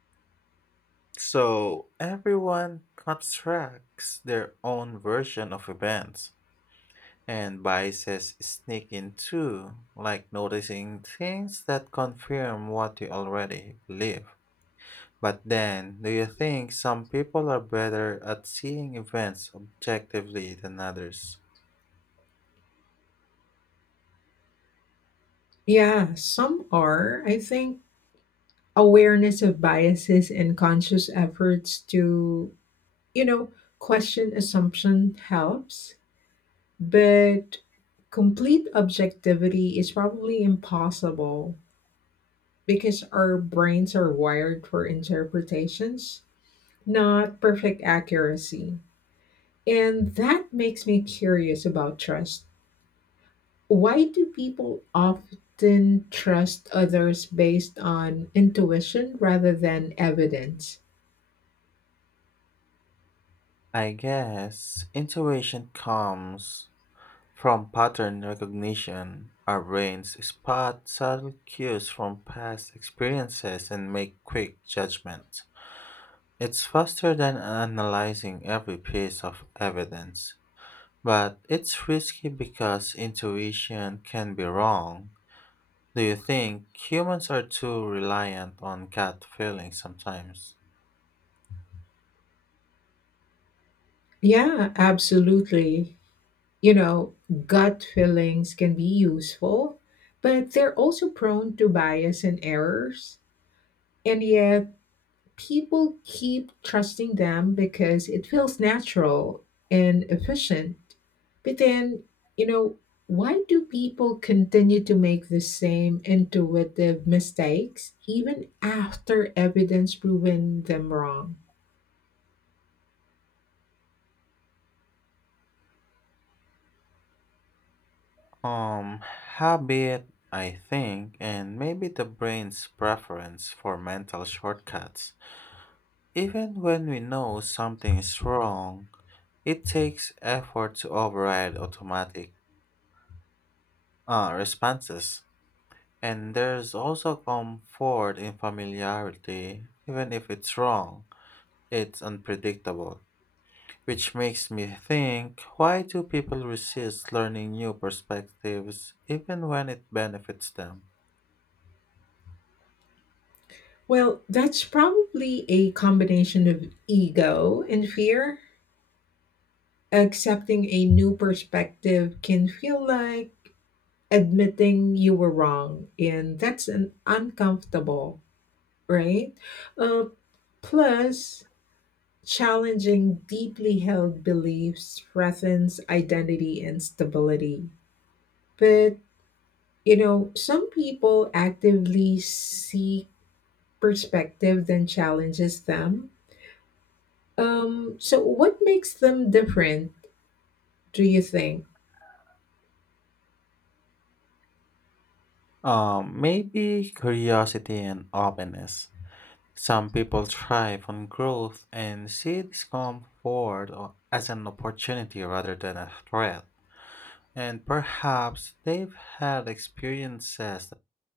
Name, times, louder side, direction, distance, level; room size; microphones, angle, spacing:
voice 1, 1.1-2.8 3.1-6.3 7.0-14.2 14.8-21.4 63.7-66.7 67.0-76.1 76.4-80.3 80.6-85.5 85.9-90.5 128.4-130.0 130.3-135.7 136.1-138.8 139.5-142.3 144.1-145.2 146.0-151.4 151.7-152.9 153.5-160.8 202.0-202.1 205.6-216.4 216.8-220.7, left 2 dB, 15° left, 0.7 m, -30 dB
voice 2, 25.7-27.7 28.8-32.5 33.1-33.5 33.8-35.9 36.8-37.4 38.1-41.5 42.7-46.2 46.9-48.8 49.7-52.4 53.7-55.2 55.6-60.8 94.2-95.9 96.6-99.7 100.2-103.1 104.0-104.7 105.4-109.3 109.7-110.7 111.4-112.0 112.4-112.7 113.1-121.4 163.5-163.6 163.9-168.3 169.9-173.2 174.1-178.2 178.9-180.1 180.6-181.4 182.3-187.7 188.6-189.0 189.9-193.0 193.8-196.1 196.4-196.5 197.4-199.9 200.9-201.6, left 6 dB, 90° left, 0.6 m, -22 dB
6.0 x 2.8 x 2.3 m
supercardioid pair, 40°, 16 cm